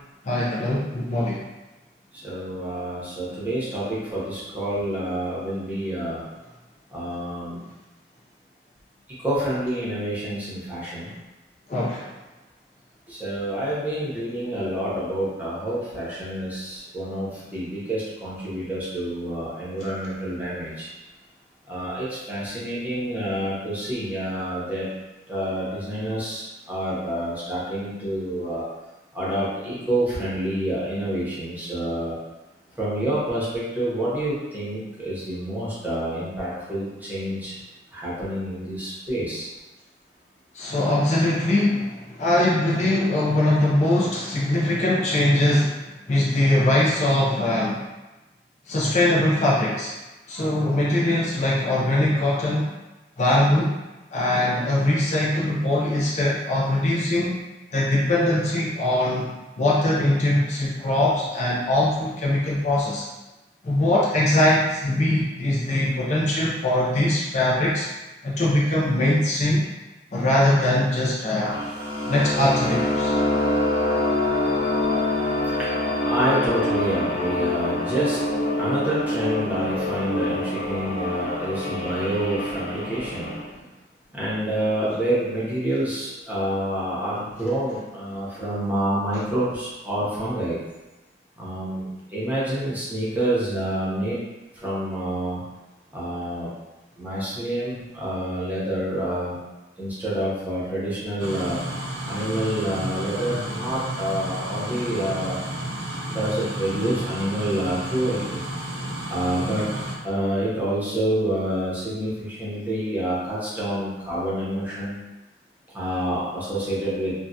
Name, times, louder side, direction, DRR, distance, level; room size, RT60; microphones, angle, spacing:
voice 1, 0.2-1.4 11.7-12.1 40.5-45.8 46.1-47.8 48.7-49.9 50.3-52.7 53.2-53.7 54.1-57.4 57.7-63.0 63.6-67.9 68.2-69.7 70.1-71.6 72.1-73.2, left 1 dB, 40° left, -5 dB, 0.4 m, -21 dB
voice 2, 2.1-6.2 6.9-7.6 9.2-11.1 13.1-20.9 21.7-24.9 25.3-28.6 29.1-32.2 32.8-37.5 37.9-39.5 45.5-45.7 73.0-83.6 84.1-90.6 91.4-91.8 92.1-94.2 94.5-95.4 95.9-96.5 97.0-99.4 99.8-101.6 102.1-105.4 106.1-108.4 109.1-109.7 110.0-115.0 115.7-117.2, right 1 dB, 10° right, -9 dB, 0.8 m, -28 dB
sound 1, 71.4-83.4, left 1 dB, 65° left, 0.7 m, -25 dB
Boiling Kettle on Gas, 101.2-110.0, right 1 dB, 75° right, 0.6 m, -32 dB
3.4 x 2.2 x 2.6 m, 1.1 s
head